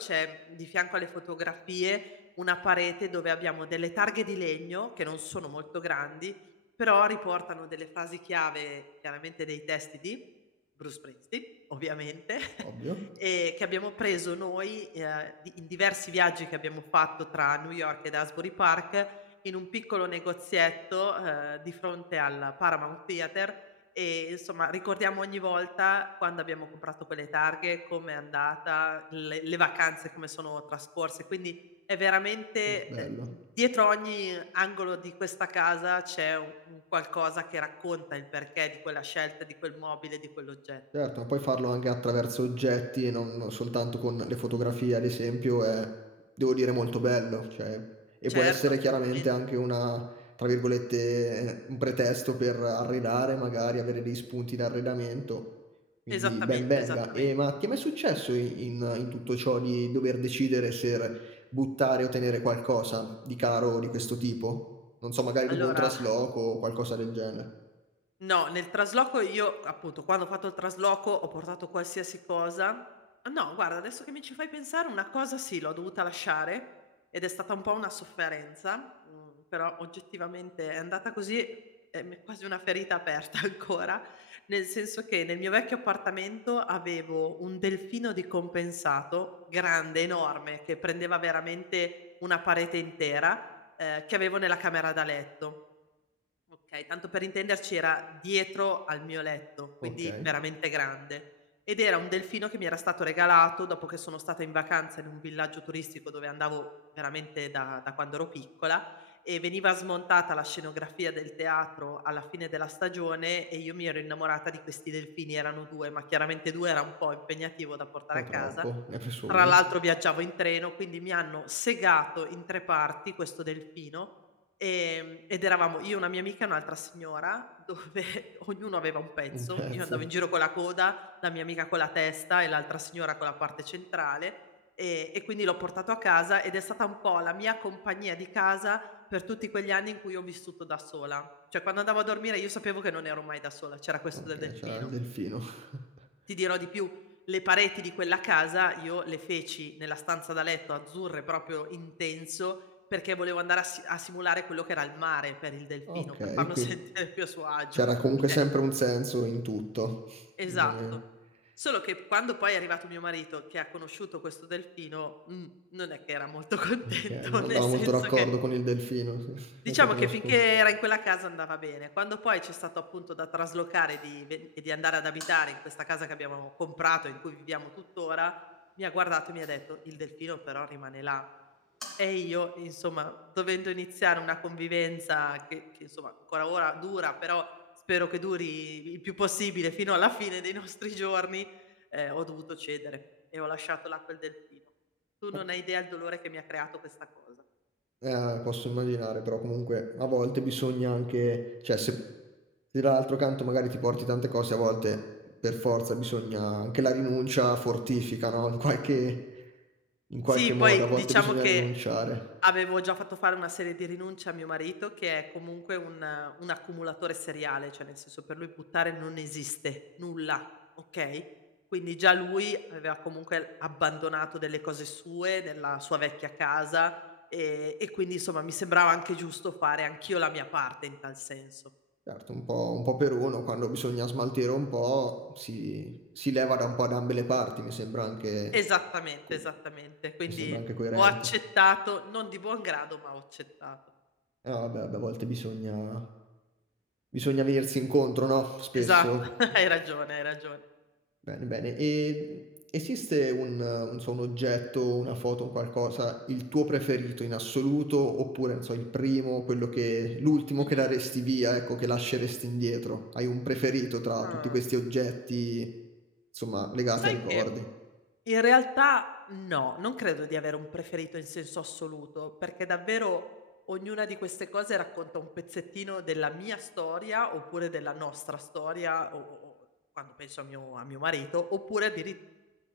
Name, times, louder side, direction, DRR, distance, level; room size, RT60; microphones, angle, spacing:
voice 1, 0.0-2.1 2.4-6.3 6.8-10.2 10.8-11.4 11.7-12.7 13.2-19.1 19.4-23.5 24.0-31.5 31.9-40.8 48.3-48.6 49.1-49.2 56.1-57.3 65.5-66.1 68.2-72.8 73.2-76.6 77.1-81.5 81.9-84.0 84.3-91.9 92.2-93.4 93.8-95.5 96.7-101.2 101.7-106.7 107.0-108.9 109.3-118.7 119.3-124.1 124.6-134.3 134.8-144.9 146.3-146.9 147.3-152.6 152.9-157.8 158.3-158.4 160.4-161.0 161.6-168.3 169.6-177.7 178.0-178.4 178.8-181.2 182.0-187.5 187.9-191.5 191.9-193.0 193.3-194.3 195.2-196.7 197.3-197.4 210.3-211.7 212.4-220.4 220.9-221.2 221.7-227.0 227.3-231.6 238.5-240.6 240.9-243.2 243.6-243.8 248.8-250.6 264.2-264.6 267.0-267.5 268.3-273.2 273.7-279.5 280.0-282.2, left 6 dB, 85° left, 16 dB, 0.5 m, -30 dB
voice 2, 12.6-13.0 32.7-33.3 40.9-45.9 46.4-47.8 48.2-50.0 50.4-55.4 56.1-64.6 65.0-67.4 99.8-100.3 118.1-119.5 129.3-130.0 144.1-145.7 155.9-156.7 157.7-160.9 166.9-170.1 198.0-201.4 201.6-201.9 202.7-205.0 205.4-209.2 210.1-212.2 232.1-238.5 239.3-239.4 240.3-241.1 244.4-246.0 247.1-249.2 251.3-252.4 252.7-265.7 266.3-267.6, right 1 dB, 35° right, 10 dB, 0.8 m, -29 dB
sound 1, 169.5-182.5, left 1 dB, 5° left, 2.6 m, -55 dB
15.0 x 5.5 x 8.8 m, 1.1 s
head